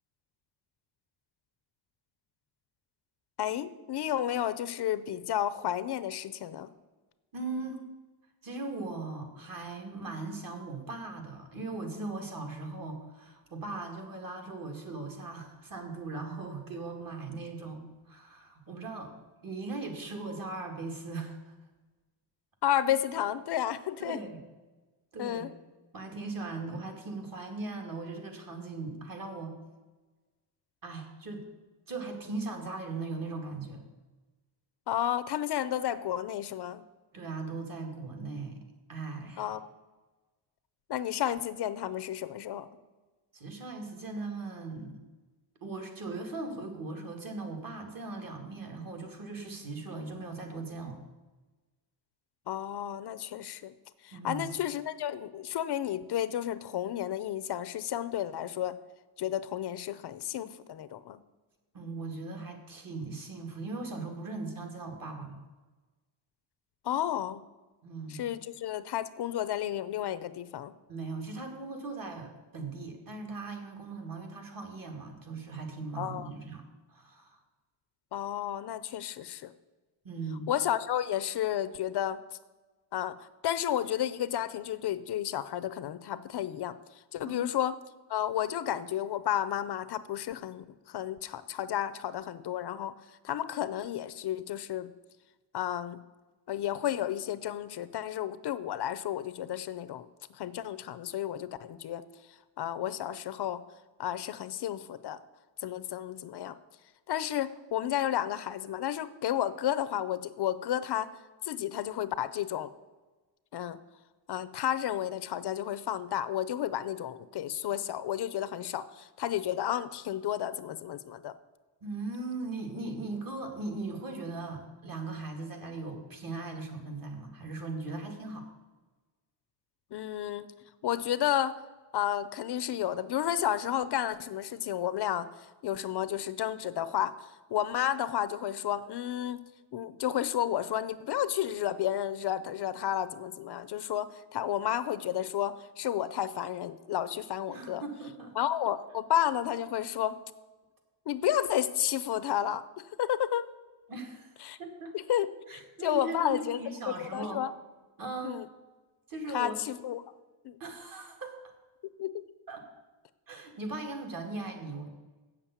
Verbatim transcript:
哎，你有没有就是比较怀念的事情呢？其实我还蛮想我爸的，因为我记得我小时候，我爸就会拉着我去楼下散步，然后给我买那种，我不知道你应该也吃过叫阿尔卑斯，阿尔卑斯糖，对啊，对，对对，嗯，我还挺喜欢，我还挺怀念的。我觉得这个场景还让我，哎，就就还挺想家里人的，有那种感觉。哦，他们现在都在国内是吗？对啊，都在国内，哎。哦，那你上一次见他们是什么时候？其实上一次见他们，我是九月份回国的时候见到我爸，见了两面，然后我就出去实习去了，也就没有再多见了。哦，那确实，啊，那确嗯，实，那就说明你对就是童年的印象是相对来说觉得童年是很幸福的那种吗？嗯，我觉得还挺幸福，因为我小时候不是很经常见到我爸爸。哦，是嗯，就是他工作在另另外一个地方。没有，其实他工作就在本地，但是他因为工作很忙，因为他创业嘛，就是还挺忙的，就这哦样。哦，那确实是。我嗯，小时候也是觉得，啊、但是我觉得一个家庭就对对小孩儿的可能他不太一样。就比如说，呃，我就感觉我爸爸妈妈他不是很很吵吵架吵得很多，然后他们可能也是就是，嗯、呃，也会有一些争执，但是对我来说，我就觉得是那种很正常的，所以我就感觉，啊、我小时候啊、是很幸福的，怎么怎么怎么样。但是我们家有两个孩子嘛，但是给我哥的话，我就我哥他自己他就会把这种，嗯呃，他认为的吵架就会放大，我就会把那种给缩小，我就觉得很少，他就觉得嗯挺多的，怎么怎么怎么的。嗯，你你你哥，你你会觉得两个孩子在家里有偏爱的成分在吗？还是说你觉得还挺好？嗯，我觉得呃肯定是有的。比如说小时候干了什么事情，我们俩有什么就是争执的话，我妈的话就会说，嗯，嗯，就会说我说你不要去惹别人，惹他惹他了，怎么怎么样，就是说他我妈会觉得说是我太烦人，老去烦我哥，然后我我爸呢，他就会说你不要再欺负他了。就我爸的角色你就会小时候，觉得说，嗯，嗯，他就是我，欺负我。你爸应该会比较溺爱你，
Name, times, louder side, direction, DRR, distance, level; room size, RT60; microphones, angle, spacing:
voice 1, 3.4-6.7 22.6-24.2 25.2-25.5 34.9-36.8 39.4-39.7 40.9-42.7 52.5-53.7 54.0-58.8 59.2-61.2 66.8-67.4 68.1-70.7 76.0-76.3 78.1-79.5 80.5-82.2 82.9-86.7 87.1-87.8 88.1-93.0 93.2-94.9 95.5-96.0 96.5-100.0 100.3-102.0 102.6-103.6 104.0-105.2 105.6-106.5 107.1-111.1 111.4-112.7 113.5-113.8 114.3-121.3 129.9-130.5 130.8-131.6 131.9-135.3 135.6-137.1 137.5-139.4 139.7-147.8 148.4-150.2 151.1-153.5 154.4-154.6 155.1-157.5 158.2-158.5 159.3-160.0 160.4-160.6 162.0-162.2, left 11 dB, 55° left, 14 dB, 0.6 m, -32 dB
voice 2, 7.3-7.8 8.4-19.1 19.4-21.5 24.0-24.4 25.1-25.5 25.9-29.6 30.8-31.5 31.9-33.9 37.1-38.6 38.9-39.5 43.3-45.0 45.6-51.0 54.1-54.5 61.7-65.4 67.8-68.2 70.9-77.4 80.0-80.5 87.2-87.4 121.8-128.5 147.5-148.3 153.9-154.3 154.6-155.0 155.5-157.4 158.0-158.4 159.1-159.6 160.6-161.4 162.5-162.7 163.3-164.9, right 3 dB, 45° right, 4 dB, 2.3 m, -39 dB
8.2 x 7.3 x 8.3 m, 1.2 s
cardioid pair, 135°, 47 cm